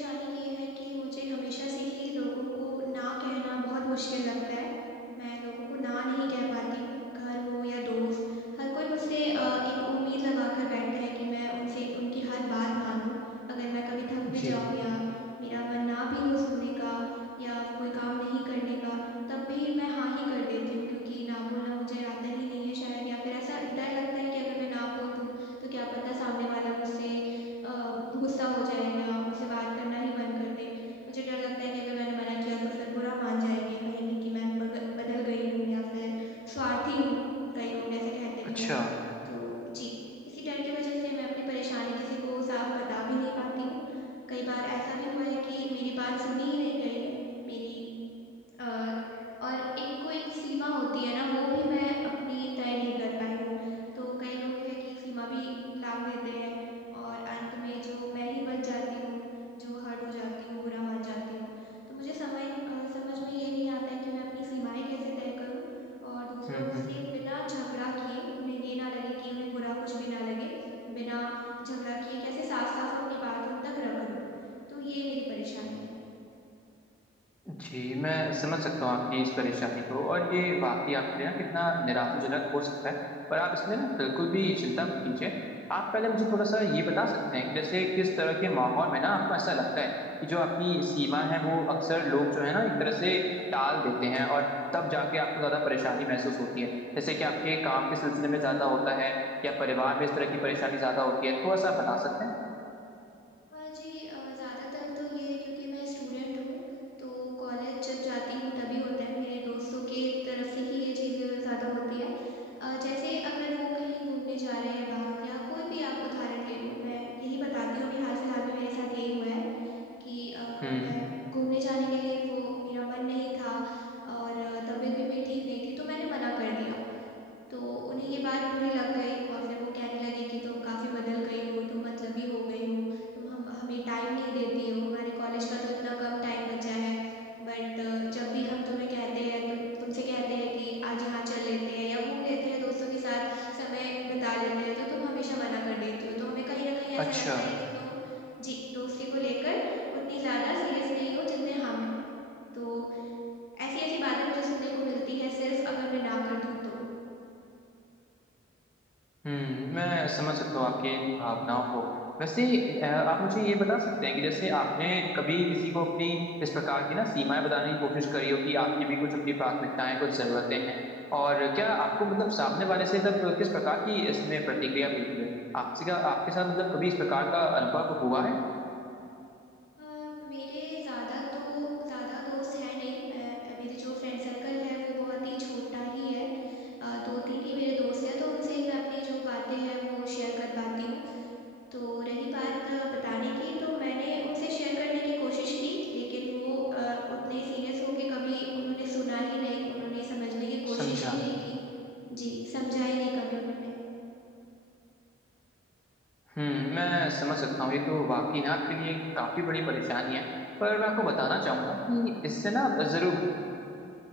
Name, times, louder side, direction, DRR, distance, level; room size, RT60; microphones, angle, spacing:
voice 1, 0.0-4.7 5.1-13.1 13.5-15.0 15.4-17.0 17.4-19.0 19.3-37.3 37.5-38.7 39.3-39.9 40.3-43.8 44.3-47.1 47.4-47.8 48.6-48.9 49.4-55.5 55.7-56.6 56.9-59.2 59.5-61.5 61.9-65.6 66.0-70.5 70.9-71.3 71.6-74.2 74.7-75.9 103.5-106.6 107.0-119.7 120.0-126.8 127.5-137.0 137.4-148.0 148.4-151.8 152.5-153.0 153.6-156.8 179.8-191.3 191.7-201.6 202.1-203.7, equal, 55° left, -3 dB, 0.9 m, -33 dB
voice 2, 38.5-38.9 66.5-66.9 77.5-82.9 83.3-85.3 85.7-89.9 90.2-93.2 93.5-96.7 97.0-99.1 99.4-102.3 120.6-121.0 147.0-147.5 159.2-161.8 162.2-170.7 171.1-175.3 175.5-178.4 200.7-201.2 206.4-210.2 210.6-213.2, left 1 dB, 5° left, 0 dB, 0.6 m, -29 dB
6.8 x 4.6 x 5.8 m, 2.7 s
head